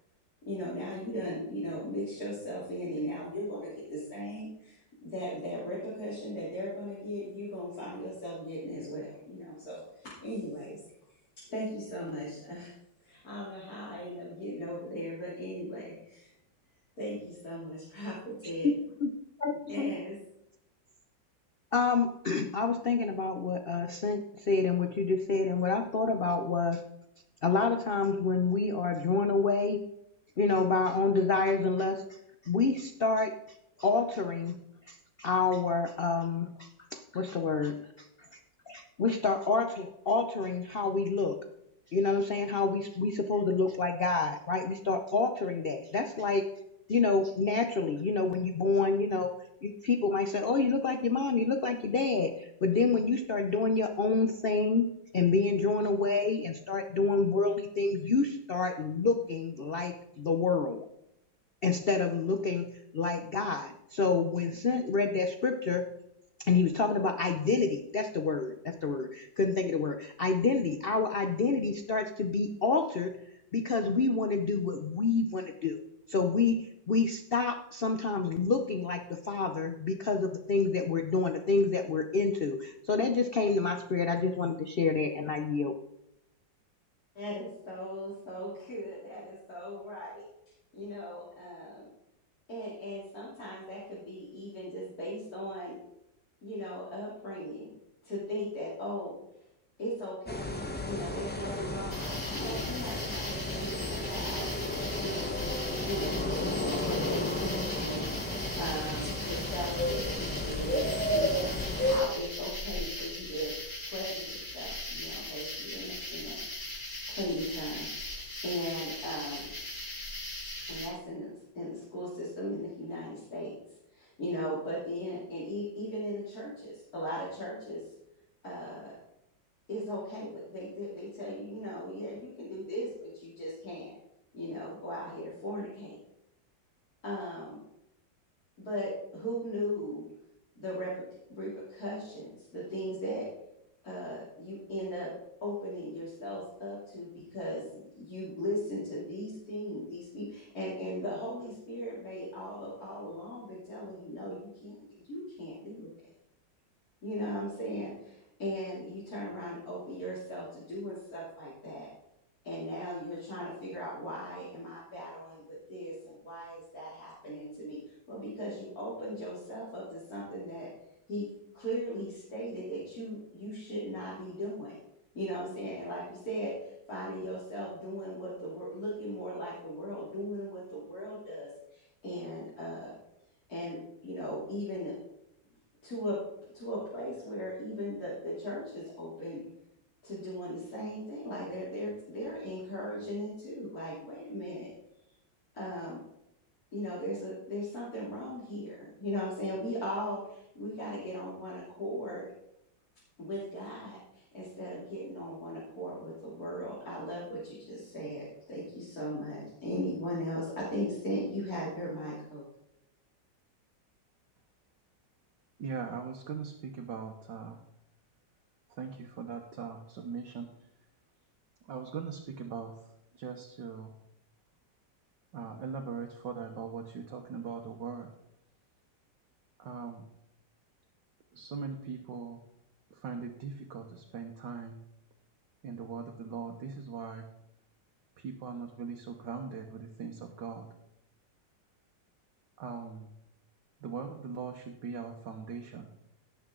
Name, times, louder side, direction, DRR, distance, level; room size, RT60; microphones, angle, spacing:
voice 1, 0.4-10.8 11.5-12.7 13.0-16.3 17.0-18.7 19.7-20.2 87.2-90.3 90.7-91.9 92.5-95.7 96.4-97.7 98.0-99.2 99.8-104.5 105.0-105.4 105.6-106.3 106.6-108.1 108.6-113.5 113.8-116.4 117.1-119.5 120.7-123.5 123.9-127.9 128.4-129.0 129.7-134.0 134.3-136.0 137.0-137.6 138.6-140.0 140.6-141.0 141.3-143.2 143.8-145.1 145.4-155.9 157.0-161.9 162.4-170.7 171.1-171.3 171.5-174.8 175.1-182.9 183.5-184.9 185.8-186.2 186.5-189.4 190.0-194.7 195.5-196.0 196.7-202.2 203.2-212.4, equal, 50° left, -8 dB, 3.6 m, -38 dB
voice 2, 19.4-19.9 21.7-26.8 27.4-29.8 30.4-32.2 32.4-34.6 34.9-38.1 38.3-38.4 38.7-41.4 41.9-46.4 46.9-49.3 49.6-54.9 55.1-60.8 61.6-62.7 62.9-65.8 66.4-73.1 73.5-75.8 76.1-76.6 76.9-85.8, left 4 dB, 85° left, 6 dB, 0.5 m, -28 dB
sound 1, 100.3-112.0, left 1 dB, 10° left, 0.6 m, -33 dB
sound 2, 101.9-120.9, left 1 dB, 25° left, 2.8 m, -39 dB
voice 3, 215.6-217.6 218.7-220.7 221.7-223.9 225.3-228.1 229.6-230.1 231.3-232.4 232.9-234.8 235.6-237.3 238.2-240.7 242.6-243.1 243.8-245.9, right 6 dB, 70° right, 2 dB, 1.6 m, -40 dB
17.0 x 6.9 x 3.8 m, 0.80 s
omnidirectional pair, 2.0 m